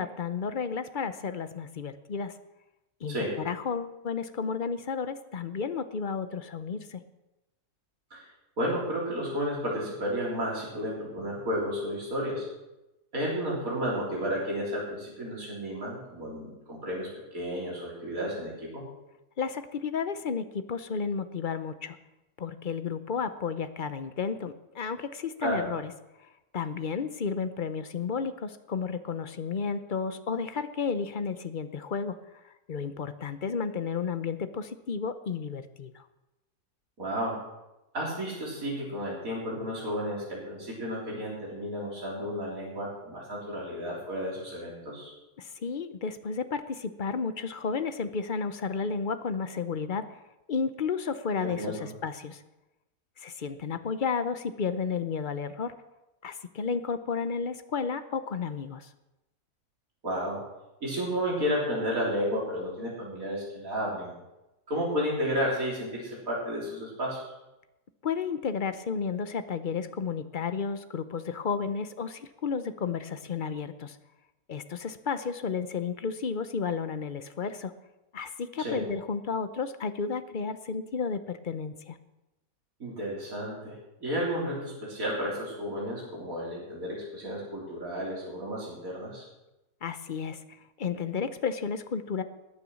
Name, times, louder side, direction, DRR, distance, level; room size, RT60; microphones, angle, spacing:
voice 1, 0.0-2.3 3.0-7.0 19.4-22.0 22.4-25.9 26.5-32.2 32.4-36.0 45.4-50.2 50.5-52.4 53.2-55.7 56.2-58.9 68.0-74.0 74.5-77.7 78.1-82.0 89.8-92.2, left 5 dB, 45° left, 11 dB, 0.6 m, -32 dB
voice 2, 8.6-12.5 13.1-18.8 25.4-25.7 37.0-37.4 37.9-45.1 51.4-51.9 60.0-60.4 60.8-64.1 64.7-67.3 78.6-78.8 82.8-83.8 84.0-89.3, equal, 60° right, -4 dB, 4.1 m, -32 dB
20.0 x 7.0 x 6.3 m, 0.98 s
omnidirectional pair, 1.7 m